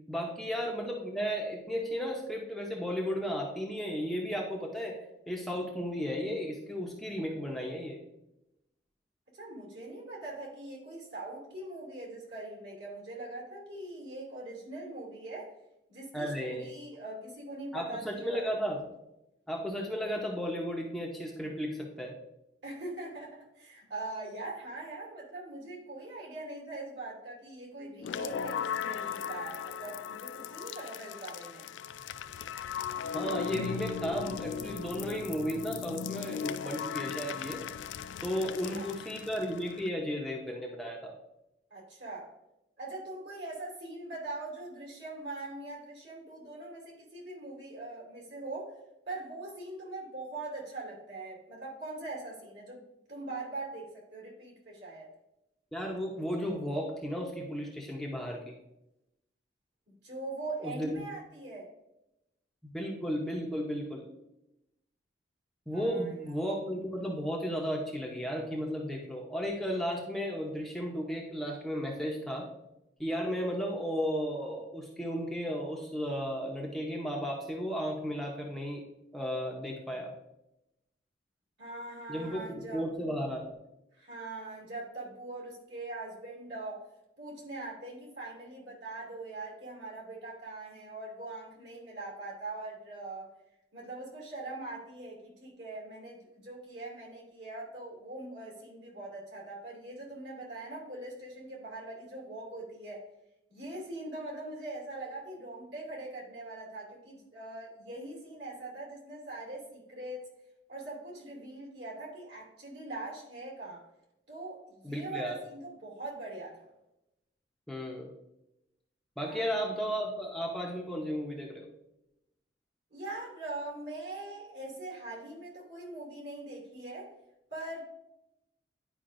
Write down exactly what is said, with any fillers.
बाकी यार मतलब मैं इतनी अच्छी ना स्क्रिप्ट वैसे बॉलीवुड में आती नहीं है, ये भी आपको पता है? ये साउथ मूवी है, ये इसकी उसकी रीमेक बनाई है ये। अच्छा, मुझे नहीं पता था कि ये कोई साउथ की मूवी है जिसका रीमेक है। मुझे लगा था कि ये एक ओरिजिनल मूवी है जिसकी अरे, स्टोरी किसी को नहीं आपको पता सच थी में लगा और था? आपको सच में लगा था बॉलीवुड इतनी अच्छी स्क्रिप्ट लिख सकता है? अ, यार हाँ यार, मतलब मुझे कोई आइडिया नहीं था इस बात का कि ये कोई रीमेक है किसी मूवी का। मतलब मुझे कुछ भी नहीं पता था इस बारे में। हाँ ये रीमेक था, एक्चुअली दोनों ही मूवीज ना साउथ में बन चुकी है शायद ये, तो उन उसी का रीमेक ही अजय देवगन ने बनाया था। अच्छा। अच्छा, तुम कोई ऐसा सीन बताओ जो दृश्यम वन या दृश्यम टू दोनों में से किसी भी मूवी में से हो, पर वो सीन तुम्हें बहुत अच्छा लगता है। मतलब कौन सा ऐसा सीन है जो तुम बार बार देख सकते हो रिपीट पे शायद। यार वो वो जो वॉक थी ना उसकी पुलिस स्टेशन के बाहर की, जो वो उस एंड दिन, में आती है। बिल्कुल बिल्कुल बिल्कुल, वो हाँ वॉक यार। उनको मतलब बहुत ही ज्यादा अच्छी लगी यार, कि मतलब देख लो। और एक लास्ट में दृश्यम टू के एक लास्ट में मैसेज था कि यार मैं मतलब ओ, उसके उनके उस अ, लड़के के माँ बाप से वो आंख मिलाकर नहीं अ, देख पाया, हाँ हाँ जब वो हाँ, कोर्ट जब से बाहर आया। हाँ जब तब्बू और उसके हस्बैंड पूछने आते हैं कि फाइनली बता दो यार कि हमारा बेटा कहाँ है, और वो आंख नहीं मिला पाता, और अ, मतलब उसको शर्म आती है कि ठीक है मैंने ज- जो किया है मैंने किया है। तो वो सीन भी बहुत अच्छा था। पर ये जो तुमने बताया ना पुलिस स्टेशन के बाहर वाली जो वॉक होती है, ये सीन तो मतलब मुझे ऐसा लगा कि रोंगटे खड़े करने वाला था, क्योंकि अ, यही सीन ऐसा था जिसने सारे सीक्रेट्स और सब कुछ रिवील किया था कि एक्चुअली लाश है कहाँ। तो ये बिल्कुल वाला यार। सीन तो बहुत बढ़िया था। हम्म। बाकी यार हाँ आप तो आप, आप आजकल कौन सी मूवी देख रहे हो? यार, अ, मैं ऐसे हाल ही में तो कोई मूवी नहीं देखी है। पर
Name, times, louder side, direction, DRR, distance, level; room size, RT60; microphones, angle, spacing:
voice 1, 0.1-5.0 5.3-8.0 16.1-16.7 17.7-18.8 19.5-22.1 33.1-37.6 38.2-41.1 55.7-58.6 60.6-60.9 62.6-64.1 65.7-72.5 73.0-78.8 79.1-80.1 82.1-83.5 114.8-115.3 117.7-118.1 119.2-121.7, equal, ahead, -2 dB, 0.7 m, -34 dB
voice 2, 9.3-15.5 15.9-18.5 22.6-31.6 38.7-38.9 41.7-42.3 42.8-48.7 49.1-52.8 53.1-55.1 60.0-61.7 65.7-66.1 81.6-82.9 84.0-86.8 87.2-93.3 93.7-103.0 103.5-110.3 110.7-113.8 114.3-116.6 119.2-119.5 122.9-127.1 127.5-127.8, right 2 dB, 60° right, -2 dB, 2.5 m, -42 dB
sound 1, 28.0-39.9, left 7 dB, 75° left, 0.3 m, -37 dB
10.0 x 5.0 x 2.5 m, 0.89 s
head